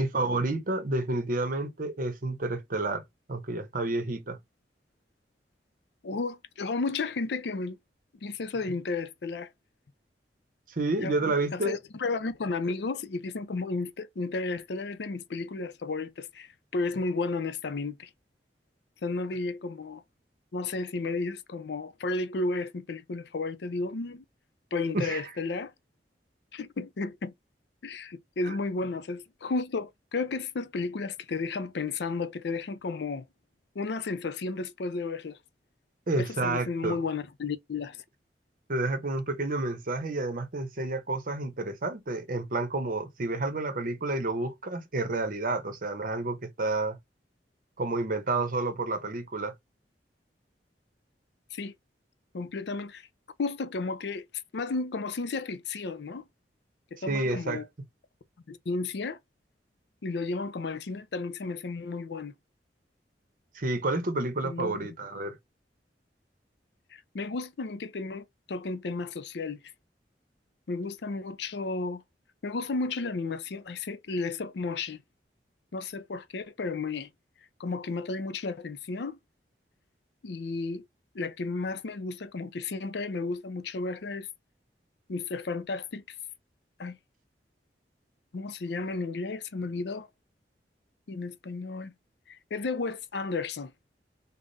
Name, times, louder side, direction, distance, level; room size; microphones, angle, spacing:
voice 1, 0.0-3.0 3.3-4.4 10.7-11.8 24.9-25.2 28.5-28.6 36.1-37.0 38.7-47.0 47.8-49.5 57.1-57.6 63.5-65.3, right 2 dB, 50° right, 0.9 m, -30 dB
voice 2, 6.0-7.8 8.2-9.5 11.0-18.1 19.0-20.0 20.5-24.2 24.7-25.7 26.5-27.3 27.8-33.3 33.8-35.4 36.2-38.0 51.5-51.7 52.3-53.1 53.4-54.2 54.5-56.2 56.9-57.7 58.5-59.2 60.0-62.3 64.4-64.8 66.9-69.6 70.7-72.0 72.4-75.0 75.7-77.1 77.6-79.2 80.2-80.9 81.1-84.3 85.1-86.2 86.8-87.0 88.3-90.1 91.1-91.9 92.3-93.7, left 3 dB, 70° left, 0.5 m, -33 dB
3.6 x 2.1 x 3.8 m
head